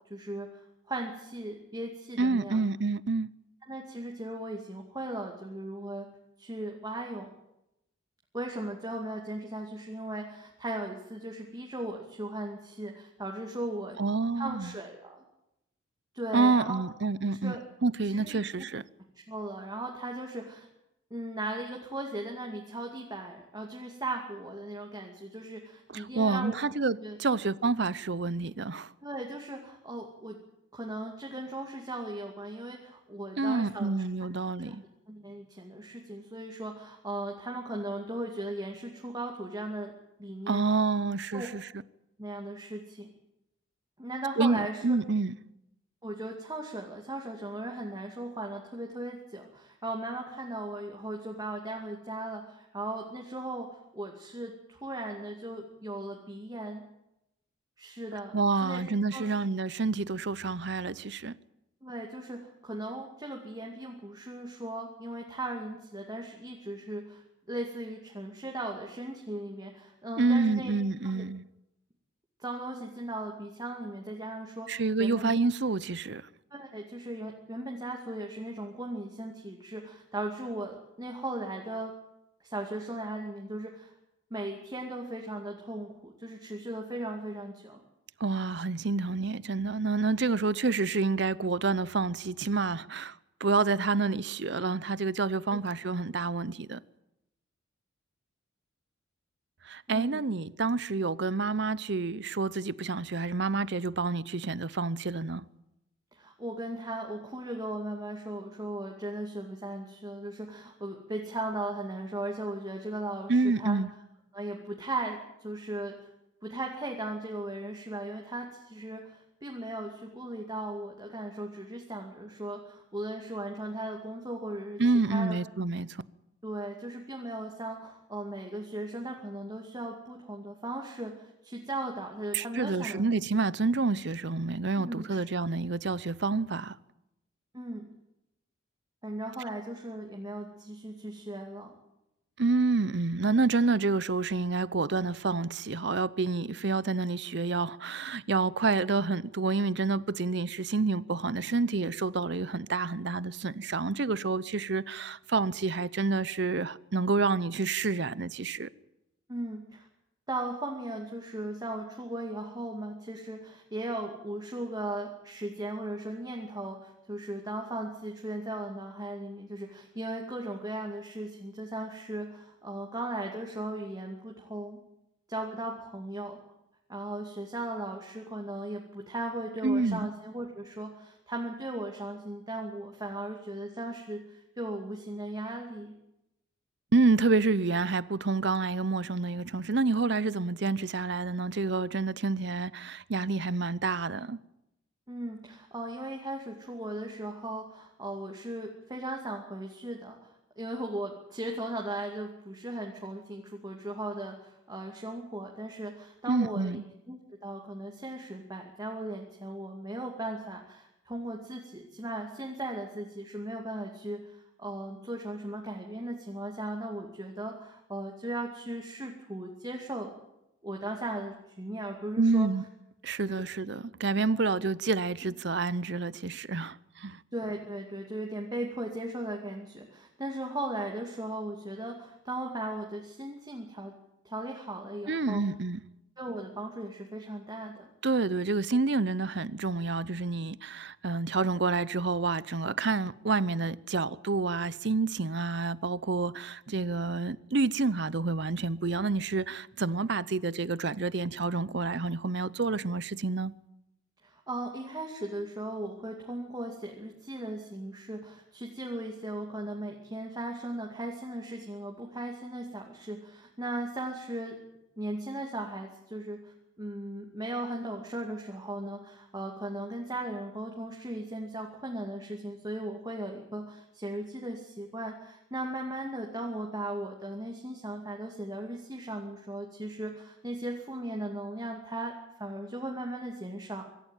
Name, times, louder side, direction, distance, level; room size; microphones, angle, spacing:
voice 1, 0.1-2.7 3.7-6.1 6.4-7.3 8.3-14.0 14.4-15.2 16.1-16.8 17.4-17.6 18.1-18.7 19.3-20.7 21.1-26.5 26.9-27.2 29.0-30.4 30.7-33.9 34.6-34.7 35.1-39.9 40.2-40.6 41.3-41.5 42.2-43.1 44.0-45.0 46.0-56.8 57.8-58.8 59.1-59.3 61.8-70.7 71.0-71.2 72.4-75.3 76.5-81.9 82.4-83.9 84.3-87.8 95.5-95.6 99.9-100.2 106.1-113.8 114.3-116.1 116.4-124.8 125.1-125.4 126.4-133.1 134.8-135.2 137.5-137.8 139.0-141.7 159.3-159.9 160.3-174.8 175.3-176.4 176.9-185.9 195.1-220.1 220.6-222.5 223.2-223.4 227.3-233.9 234.2-235.4 236.2-237.9 254.2-264.6 265.0-283.8, right 1 dB, 20° right, 2.4 m, -37 dB
voice 2, 2.2-3.3 14.0-14.8 16.3-17.6 17.8-18.8 25.9-28.9 33.4-34.8 40.5-41.7 44.4-45.3 58.3-61.3 70.2-71.4 74.7-76.2 88.2-93.2 93.4-96.8 99.6-105.5 113.3-113.9 124.8-126.0 132.3-136.8 142.4-158.7 179.6-180.1 186.9-194.4 206.3-206.8 222.2-222.6 223.0-227.2 235.1-235.8 238.0-253.5, right 3 dB, 60° right, 0.7 m, -28 dB
24.5 x 14.0 x 9.0 m
head